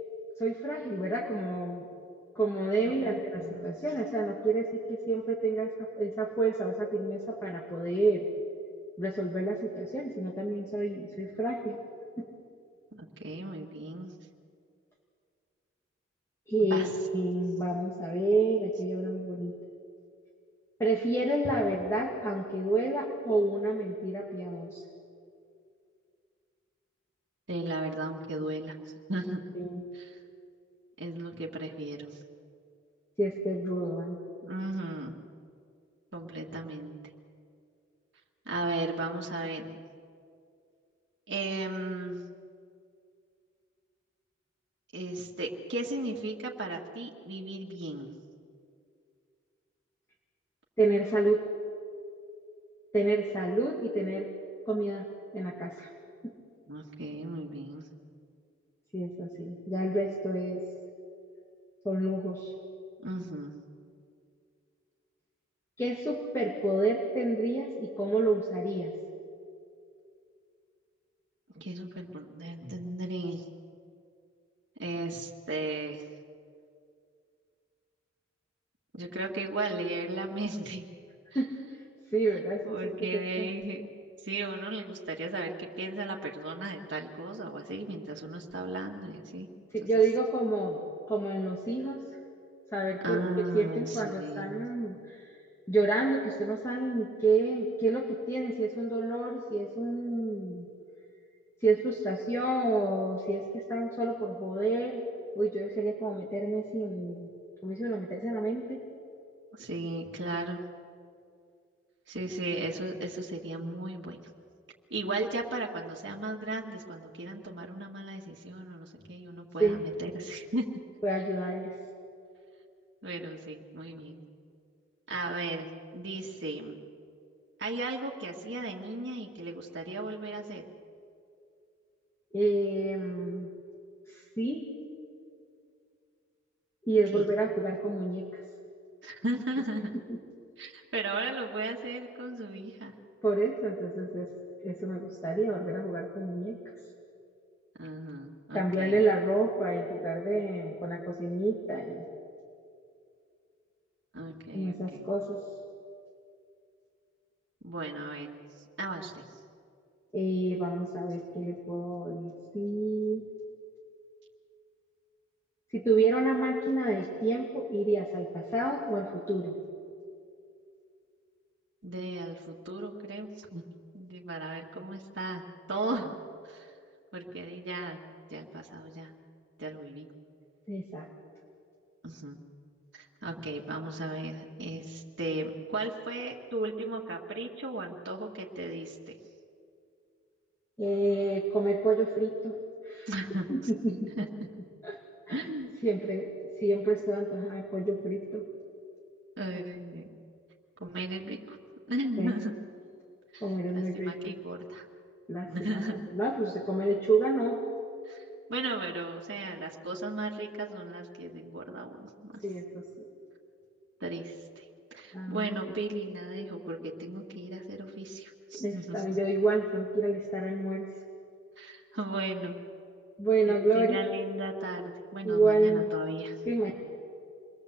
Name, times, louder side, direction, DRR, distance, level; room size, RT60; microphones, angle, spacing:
voice 1, 0.4-1.9 2.3-8.3 9.0-11.8 12.2-12.3 16.5-16.9 17.1-19.5 20.8-24.8 29.5-29.8 33.2-34.2 50.8-51.4 52.9-54.3 54.7-55.1 55.3-55.9 56.2-56.3 58.9-60.6 61.8-62.5 65.8-68.9 81.3-81.5 82.1-83.5 89.7-90.8 91.1-92.1 92.7-93.3 93.5-95.2 95.7-100.7 101.6-105.0 105.4-107.3 107.6-108.8 119.6-119.8 121.0-121.7 132.3-133.5 134.1-134.6 136.9-138.3 143.2-144.3 144.6-146.6 148.5-152.0 154.5-155.4 160.1-163.3 165.7-169.5 180.7-181.1 190.8-192.6 192.9-193.1 193.5-194.1 194.8-195.0 195.3-195.5 195.8-196.3 196.6-198.4 202.2-202.3 203.4-204.4 205.3-205.5 205.9-207.6 212.4-213.1 215.1-215.5 218.5-220.9 223.2-224.0 225.2-225.9 226.5-226.7, right 2 dB, 15° left, -2 dB, 2.4 m, -29 dB
voice 2, 2.9-3.8 12.9-14.1 16.6-16.9 27.5-28.8 29.1-29.4 29.9-30.1 31.0-32.1 34.4-35.1 36.1-37.0 38.5-39.7 41.3-42.2 44.9-48.1 56.7-57.8 63.0-63.5 71.6-73.4 74.8-76.1 78.9-80.9 82.6-83.9 84.2-89.5 93.0-94.5 109.6-110.6 112.1-114.2 114.9-120.7 123.0-124.2 125.1-125.7 125.9-126.7 127.6-130.6 137.1-137.3 139.0-140.0 140.6-142.9 147.8-149.0 154.1-155.1 157.6-158.4 158.8-159.2 171.8-173.6 173.9-175.4 175.7-176.1 176.5-176.7 177.1-178.0 178.3-179.1 179.6-180.1 182.0-182.4 182.9-189.1 193.1-193.5 193.9-194.3 195.3-195.7 199.4-200.1 200.8-201.6 201.9-202.5 203.3-204.8 205.5-206.0 208.0-208.2 208.5-212.4 214.0-214.6 214.9-219.0 221.6-222.6 223.5-226.4, right 2 dB, 60° right, -2 dB, 2.1 m, -36 dB
28.5 x 22.0 x 8.1 m, 2.3 s
head